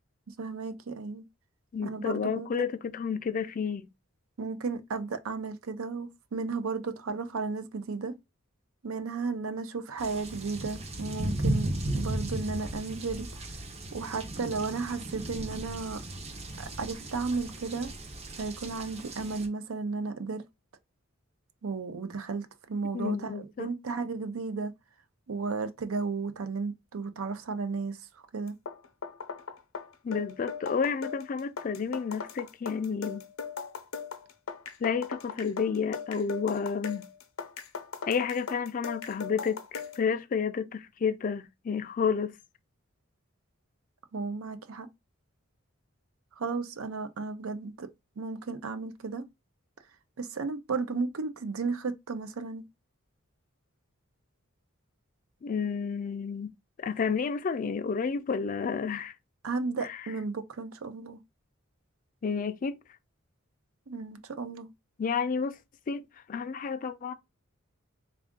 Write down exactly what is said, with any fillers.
فهماكي، ايوه. انا برضو بتبقى كل ممكن طاقتهم كده فيه. ممكن ابدا اعمل كده، ومنها برضو اتعرف على ناس جديده، منها ان انا اشوف حياه جديده، ممكن برضو ان انا انزل. وحتى لو انا حسيت ان انا عرفت اعمل كده، فيكون عندي امل مثلا ان انا قدرت و- ودخلت في الموضوع بالظبط. وتعلمت حاجة جديدة، وغيرت جو وتعلمت وتعرفت على ناس وكده. بالظبط اوعي عامة فاهمة تسلمي لنفسك يعني لا طاقة سلبية او اي حاجة فعلا فاهمة تحبطك، بلاش بجد التفكير ده يعني خالص. ومعاكي حق. خلاص، انا انا بجد ممكن اعمل كده. بس انا برضو ممكن تديني خطة مثلا. أمم، هتعمليه مثلا يعني قريب ولا؟ هبدأ من بكرة ان شاء الله. يعني اكيد. مم، ان شاء الله. يعني بصي، اهم حاجة طبعا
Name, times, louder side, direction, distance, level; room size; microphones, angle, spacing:
voice 1, 0.3-1.2 1.8-2.7 4.4-8.1 8.8-13.4 13.9-16.0 16.6-17.9 18.4-20.4 21.6-24.7 25.3-28.6 44.1-44.9 46.3-47.9 48.2-49.2 50.2-52.6 59.4-61.2 63.9-64.7, right 4 dB, 85° right, 0.5 m, -34 dB
voice 2, 1.7-3.9 22.9-23.7 30.0-33.2 34.8-37.1 38.1-42.4 55.4-56.5 56.8-59.1 59.8-60.0 62.2-62.7 65.0-65.6 65.9-67.1, left 6 dB, 40° left, 0.3 m, -31 dB
sound 1, 10.0-19.5, right 1 dB, 30° right, 0.6 m, -35 dB
sound 2, 28.5-40.0, left 5 dB, 85° left, 0.6 m, -39 dB
3.5 x 2.4 x 3.5 m
head